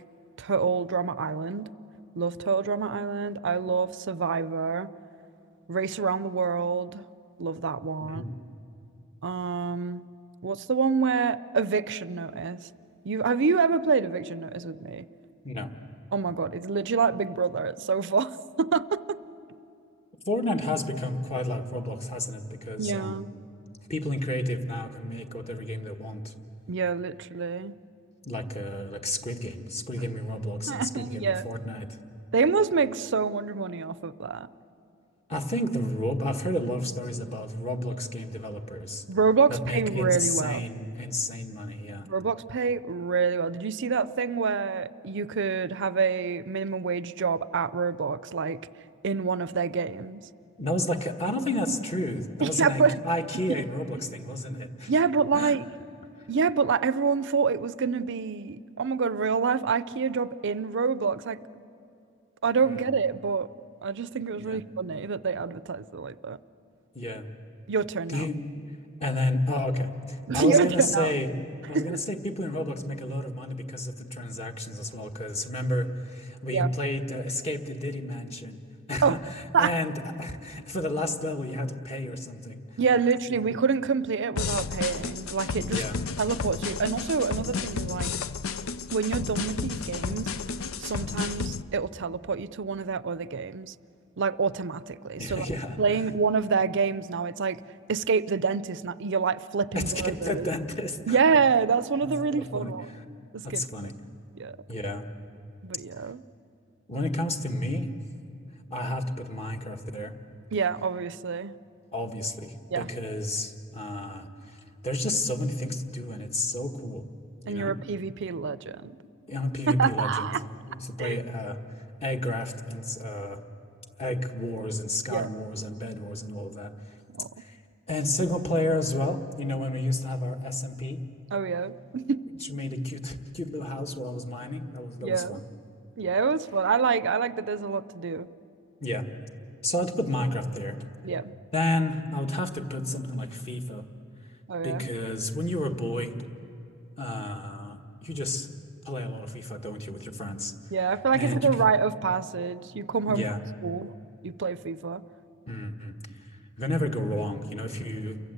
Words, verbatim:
Total Drama Island. Love Total Drama Island. I love Survivor. Race Around the World. Love that one. Um, what's the one where Eviction Notice? You have you ever played Eviction Notice with me? No. Oh my god, it's literally like Big Brother. It's so fun. Fortnite has become quite like Roblox, hasn't it? Because yeah. um, people in creative now can make whatever game they want. Yeah, literally. Like uh, like Squid Game, Squid Game in Roblox and Squid Game yeah. in Fortnite. They must make so much money off of that. I think the Rob. I've heard a lot of stories about Roblox game developers. Roblox pay really insane, well. Insane money, yeah. Roblox pay really well. Did you see that thing where you could have a minimum wage job at Roblox, like in one of their games? That was like, a, I don't think that's true. That was yeah, like but, IKEA in Roblox thing, wasn't it? Yeah, but like, yeah, but like everyone thought it was gonna be, oh my god, real life IKEA job in Roblox. Like, I don't get it, but I just think it was really yeah. funny that they advertised it like that. Yeah. Your turn now. You, and then, oh, okay. I was gonna say, now. I was gonna say, people in Roblox make a lot of money because of the transactions as well. Because remember, we yeah. played uh, Escape the Diddy Mansion. Oh. And for the last level you had to pay or something. Yeah, literally we couldn't complete it without paying. Like it just yeah. teleports you. And also another thing is like when you're done with these games, sometimes it'll teleport you to one of their other games, like automatically. So like yeah. playing one of their games now, it's like Escape the Dentist. Now you're like flipping. Escape the Dentist. Yeah, that's one of the really so fun ones. That's funny. Yeah. Yeah. But yeah. When it comes to me, I have to put Minecraft there. Yeah, obviously. Obviously, yeah. because uh, there's just so many things to do, and it's so cool. And you you're know? a PvP legend. Yeah, I'm a PvP legend. So play uh, Eggraft and uh, Egg Wars and Sky yeah. Wars and Bed Wars and all of that. Oh. And single player as well. You know when we used to have our S M P. Oh yeah. Which made a cute, cute little house where I was mining. That was that yeah. was fun. Yeah, it was fun. I like I like that there's a lot to do. Yeah, so I'd put Minecraft there. Yeah. Then I would have to put something like FIFA. Oh, yeah? Because when you were a boy, uh, you just play a lot of FIFA, don't you, with your friends? Yeah, I feel like and it's like a rite of passage. You come home yeah. from school, you play FIFA. Mm-hmm. You can never go wrong, you know, if you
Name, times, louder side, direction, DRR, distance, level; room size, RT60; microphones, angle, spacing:
voice 1, 0.4-1.7 2.1-4.9 5.7-7.0 7.4-8.2 9.2-10.1 10.4-12.6 13.0-15.1 16.1-19.2 22.8-23.3 26.7-27.8 30.7-31.5 32.3-34.5 39.1-40.6 42.0-48.6 49.0-50.2 52.4-53.0 54.9-55.7 56.3-61.4 62.4-63.5 63.8-66.4 67.7-68.3 70.3-71.1 71.7-72.0 76.5-76.7 79.0-79.2 79.5-79.7 82.8-85.8 86.2-88.1 88.9-90.3 90.8-93.7 94.2-95.5 95.8-97.6 97.9-100.5 101.1-102.9 103.3-103.6 104.4-104.6 105.6-106.2 110.5-111.6 112.7-112.9 117.5-119.0 119.7-120.4 121.0-121.2 125.1-125.3 127.1-127.3 131.3-132.2 135.0-135.4 136.0-138.3 141.0-141.3 144.5-144.9 150.7-153.3 153.6-153.9 154.2-155.0, right 5 dB, 60° right, 17 dB, 0.6 m, -27 dB
voice 2, 8.0-8.3 15.4-15.7 20.3-23.2 23.9-26.3 28.2-31.9 35.3-39.0 39.5-42.1 50.6-54.9 55.3-55.5 62.6-62.8 64.3-64.6 66.9-67.3 68.1-68.4 69.0-71.3 71.7-78.6 78.9-82.6 83.3-83.4 85.6-86.0 95.2-96.0 99.7-101.2 102.0-103.0 103.4-103.9 104.7-105.0 106.9-107.9 108.7-110.1 111.9-114.6 114.8-117.0 117.4-117.7 119.3-120.3 120.7-121.6 122.0-123.4 124.0-126.7 127.4-127.6 127.9-131.0 132.5-135.4 138.8-139.0 139.6-140.8 141.5-143.8 144.6-146.1 147.0-148.5 148.8-150.5 151.1-151.5 153.1-153.4 155.5-155.9 156.6-158.2, left 1 dB, 30° left, 4 dB, 1.4 m, -31 dB
sound 1, 84.4-91.6, left 5 dB, 85° left, 0.6 m, -32 dB
29.5 x 23.5 x 8.0 m, 2.6 s
head